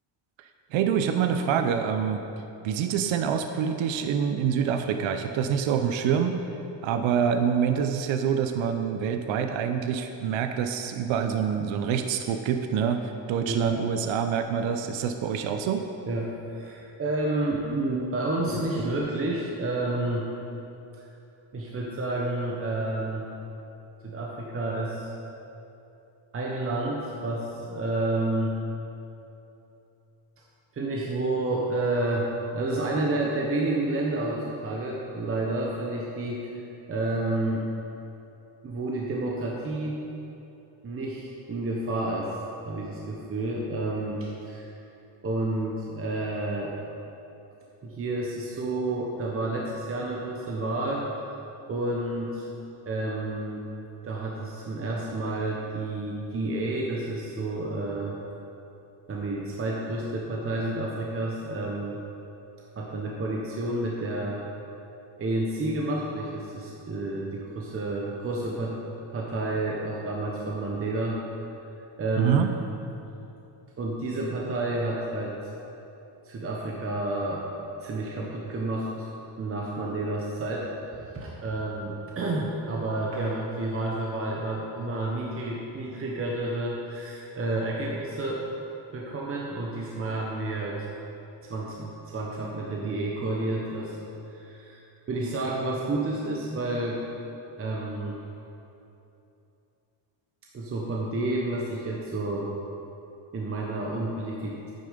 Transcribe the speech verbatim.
Hey du, ich habe mal eine Frage. Ähm, wie sieht es denn aus politisch in, in Südafrika? Ich habe das nicht so auf dem Schirm, aber im Moment ist es ja so, dass man weltweit eigentlich merkt, dass es überall so einen so einen Rechtsdruck gibt, ne? Deutschland, U S A, merkt man das. Ist das bei euch auch so? Ähm, bei uns nicht wirklich. Ähm, ich würde sagen, ähm, Südafrika ist ein Land, was, ähm, finde ich, wo, äh, also es ist eine der, der wenigen Länder heutzutage, leider, finde ich, die, ähm, wo die Demokratie nicht in Gefahr ist, habe ich das Gefühl. Ähm, und äh, hier ist es so, da war letztes Jahr eine große Wahl und ähm, da hat es zum ersten Mal die D A, das ist so äh, irgendwie die zweitgrößte Partei Südafrikas, ähm, hat dann eine Koalition mit der A N C gemacht, welches ist äh, die große, große Part Partei auch damals von Mandela. Ähm, Mhm. und diese Partei hat halt Südafrika ziemlich kaputt gemacht nach Mandelas Zeit. Ähm, aber die haben auch die Wahl für Wahl immer, immer niedrig, niedrigere äh, Ergebnisse bekommen. Und diesmal haben die halt zwangs zwangshaft mit der D A koaliert, was würde ich sagen, was Gutes ist, weil ähm, so von dem, was ich jetzt so in meiner Unpolitik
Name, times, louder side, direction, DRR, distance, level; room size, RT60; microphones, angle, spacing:
voice 1, 0.7-2.2 2.6-6.4 6.8-15.9 72.2-72.5, right 7 dB, 85° right, 7 dB, 0.7 m, -26 dB
voice 2, 13.5-13.8 16.1-20.3 20.9-21.1 21.5-23.3 24.0-25.1 26.3-28.6 30.7-36.5 36.9-37.7 38.6-40.0 40.8-42.3 42.6-44.7 45.2-46.7 47.8-51.0 51.7-52.5 52.9-53.7 54.0-58.2 59.1-62.0 62.8-64.4 65.2-68.8 69.1-71.2 72.0-72.6 73.8-75.3 76.2-77.4 77.8-79.1 79.4-88.4 88.9-90.9 91.5-94.0 94.3-94.8 95.1-97.0 97.6-98.2 100.5-102.5 103.3-104.7, right 2 dB, 30° right, -2 dB, 1.0 m, -30 dB
9.6 x 9.3 x 5.1 m, 2.9 s
cardioid pair, 145°, 46 cm